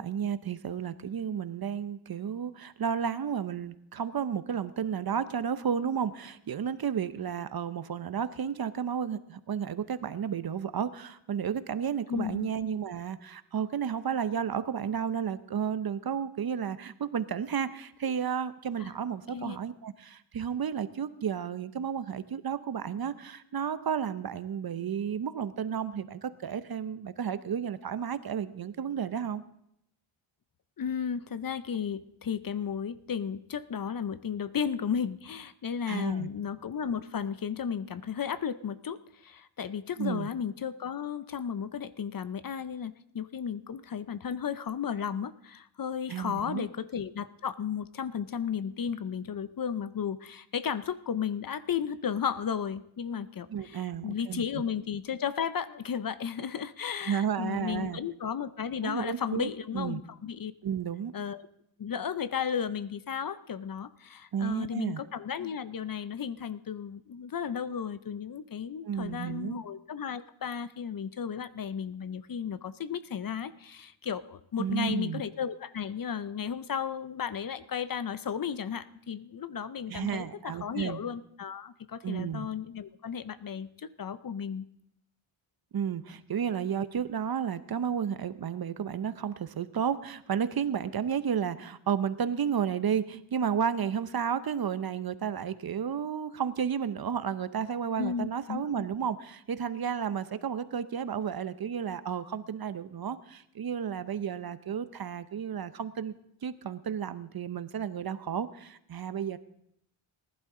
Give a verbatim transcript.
Bạn nha, thiệt sự là, kiểu như, mình đang, kiểu, lo lắng và mình không có một cái lòng tin nào đó cho đối phương, đúng hông? Dẫn đến cái việc là, ờ, một phần nào đó khiến cho cái mối quan hệ quan hệ của các bạn nó bị đổ vỡ. Mình hiểu cái cảm giác này của bạn Ừm. nha, nhưng mà, ờ, cái này hổng phải là do lỗi của bạn đâu nên là, ờ, đừng có, kiểu như là, mất bình tĩnh ha. Thì, ờ, cho mình hỏi một số câu Kê. hỏi nha, thì hông biết là trước giờ những cái mối quan hệ trước đó của bạn á, nó có làm bạn bị mất lòng tin hông? Thì bạn có kể thêm bạn có thể, kiểu như là, thoải mái kể về những cái vấn đề đó hông? Ừm, thật ra kì thì cái mối tình trước đó là mối tình đầu tiên của mình, nên là À. nó cũng là một phần khiến cho mình cảm thấy hơi áp lực một chút. Tại vì trước giờ á, Ừm. mình chưa có trong một mối quan hệ tình cảm với ai nên là nhiều khi mình cũng thấy bản thân hơi khó mở lòng á, hơi À, mình khó để hiểu. có thể đặt trọn một trăm phần trăm niềm tin của mình cho đối phương. Mặc dù cái cảm xúc của mình đã tin tưởng họ rồi, nhưng mà, kiểu, Ừm, à, ô lý kê, mình trí của hiểu. mình thì chưa cho phép á, kiểu vậy. À, Ừm, mình à, vẫn có một cái gì khá đó, là gọi là, ranh phòng giới, bị, đúng không? ừm, Phòng bị, ừm, đúng. ờ, lỡ người ta lừa mình thì sao á, kiểu đó. Ờ, thì mình có À. cảm giác như là điều này nó hình thành từ rất là lâu rồi, từ những cái Ừm, thời mình gian hiểu. hồi cấp hai, cấp ba khi mà mình chơi với bạn bè mình và nhiều khi nó có xích mích xảy ra ấy. Kiểu, một ngày mình có Ừm. thể chơi với bạn này nhưng mà ngày hôm sau bạn ấy lại quay ra nói xấu mình chẳng hạn, thì lúc đó mình cảm thấy rất là À, ô khó kê. hiểu luôn. Đó, thì có thể là Ừm. do những cái mối quan hệ bạn bè trước đó của mình. Ừm, kiểu như là, do trước đó là cái mối quan hệ bạn bè của bạn nó không thực sự tốt và nó khiến bạn cảm giác như là, ờ, mình tin cái người này đi, nhưng mà qua ngày hôm sau á, cái người này người ta lại, kiểu, không chơi với mình nữa hoặc là người ta sẽ quay qua người ta Ừm, nói xấu đúng với mình, rồi. đúng hông? Thì thành ra là mình sẽ có một cái cơ chế bảo vệ là, kiểu như là, ờ, không tin ai được nữa. Kiểu như là, bây giờ là, kiểu, thà, kiểu như là, không tin chứ còn tin lầm thì mình sẽ là người đau khổ. À, bây giờ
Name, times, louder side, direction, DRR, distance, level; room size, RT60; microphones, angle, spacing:
voice 1, 0.0-29.4 35.9-36.3 40.0-40.3 46.1-46.7 53.5-54.4 57.1-58.0 58.8-60.0 60.6-61.1 64.3-65.0 68.8-69.6 74.6-75.2 79.9-81.0 82.0-82.5 85.7-106.1 106.4-109.4, right 7 dB, 45° right, 14 dB, 0.7 m, -32 dB
voice 2, 12.1-12.5 18.8-18.9 19.3-19.6 30.8-60.5 61.1-61.5 61.8-84.7 98.0-98.9, left 7 dB, 45° left, 14 dB, 0.6 m, -34 dB
19.5 x 11.5 x 3.7 m, 0.75 s
wide cardioid pair, 90°, 49 cm